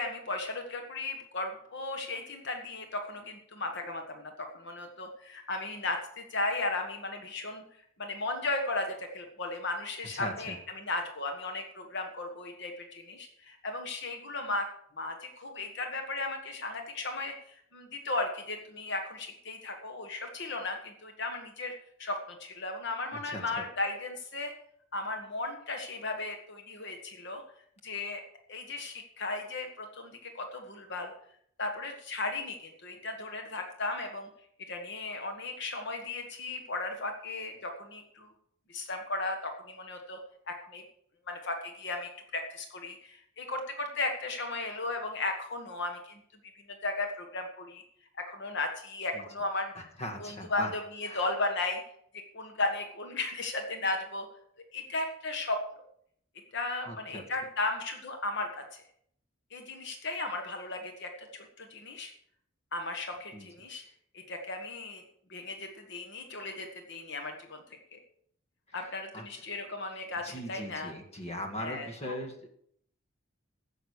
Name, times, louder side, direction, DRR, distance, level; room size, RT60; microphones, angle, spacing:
voice 1, 0.0-7.6 8.0-14.7 15.0-21.7 22.0-24.5 24.9-27.4 27.8-28.2 28.5-31.1 31.6-34.3 34.7-38.3 38.7-40.2 40.5-40.8 41.3-46.2 46.7-47.8 48.2-49.9 50.2-51.8 52.3-54.3 54.7-55.8 56.5-58.8 59.5-62.1 62.7-63.8 64.1-65.0 65.3-68.0 68.7-70.9 71.6-72.2, left 2 dB, 55° left, 4 dB, 1.5 m, -35 dB
voice 2, 10.1-10.6 23.2-23.4 49.1-49.2 49.7-50.7 51.1-51.2 56.9-57.2 63.3-63.5 68.8-69.2 70.2-72.5, left 1 dB, 30° left, 4 dB, 1.9 m, -39 dB
15.5 x 6.6 x 6.5 m, 0.67 s
head